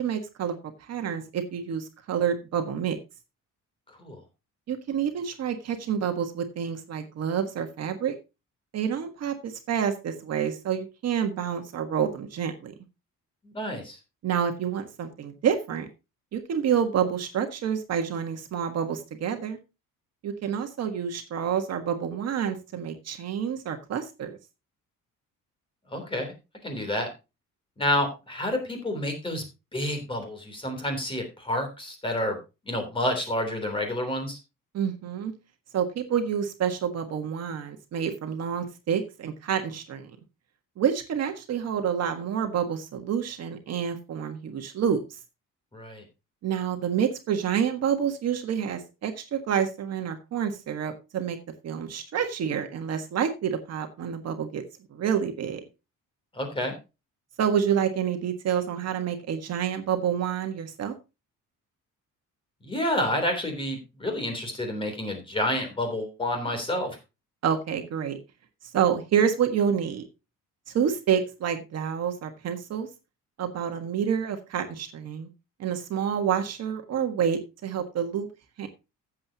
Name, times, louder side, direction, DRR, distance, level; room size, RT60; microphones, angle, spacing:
voice 1, 0.0-3.0 4.7-8.1 8.7-12.7 14.2-15.9 16.3-19.6 20.2-24.4 34.7-35.3 35.7-40.1 40.8-45.2 46.4-51.4 51.6-54.6 54.9-55.6 57.4-60.9 67.4-68.2 68.7-70.0 70.7-72.9 73.4-75.3 75.6-78.3 78.6-78.7, right 8 dB, 50° right, 6 dB, 1.5 m, -28 dB
voice 2, 3.9-4.2 13.4-14.0 25.9-26.3 26.6-27.1 27.8-29.4 29.7-32.4 32.6-34.4 45.7-46.0 56.3-56.7 62.6-67.0, left 1 dB, 15° left, 5 dB, 3.3 m, -29 dB
15.5 x 7.7 x 2.8 m, 0.27 s
cardioid pair, 175°, 32 cm